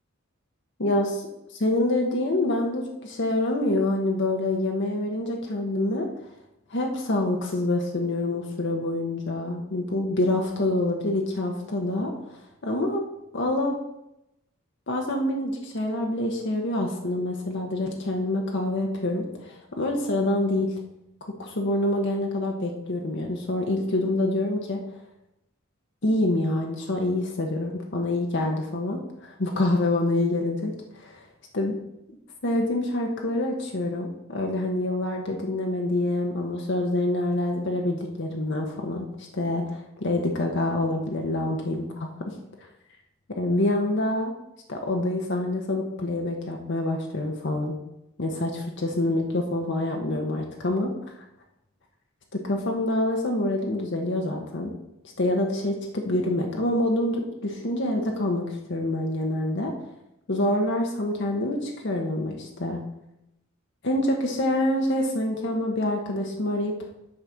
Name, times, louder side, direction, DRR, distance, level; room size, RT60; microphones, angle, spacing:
voice 1, 0.8-1.3 1.5-6.1 6.7-13.0 13.3-13.8 14.9-20.7 21.2-24.8 26.0-31.3 31.5-31.7 32.4-39.1 39.3-42.3 43.3-44.3 44.7-47.8 48.2-50.9 51.2-51.3 52.3-54.7 55.2-59.7 60.3-62.8 63.8-66.7, left 1 dB, 60° left, 1 dB, 1.0 m, -26 dB
8.7 x 4.3 x 6.2 m, 0.86 s
head